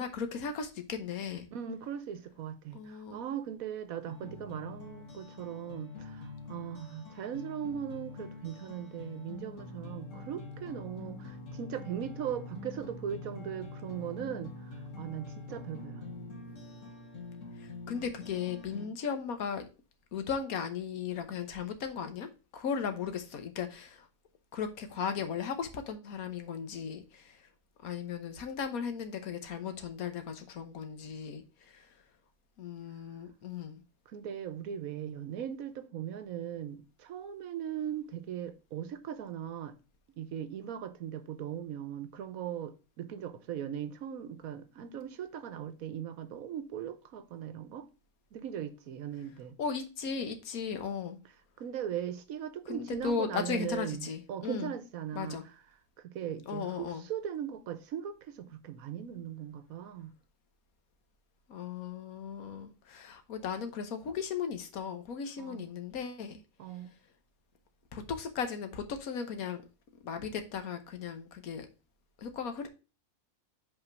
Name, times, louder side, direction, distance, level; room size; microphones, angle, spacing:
voice 1, 0.0-1.5 2.7-3.2 17.6-19.6 20.1-22.3 22.5-24.1 24.5-27.4 27.8-31.4 31.7-31.9 32.6-33.8 49.6-51.2 52.7-54.7 55.1-55.4 56.5-57.0 61.5-66.4 67.9-69.6 70.0-71.7 72.2-72.7, left 6 dB, 85° left, 1.5 m, -36 dB
voice 2, 1.5-16.1 34.1-39.8 40.2-47.9 48.3-49.6 51.6-55.4 56.0-60.1 65.4-65.7 66.6-66.9, right 9 dB, 80° right, 1.3 m, -39 dB
sound 1, 4.1-18.9, left 3 dB, 60° left, 2.0 m, -45 dB
5.5 x 4.3 x 5.9 m
omnidirectional pair, 1.5 m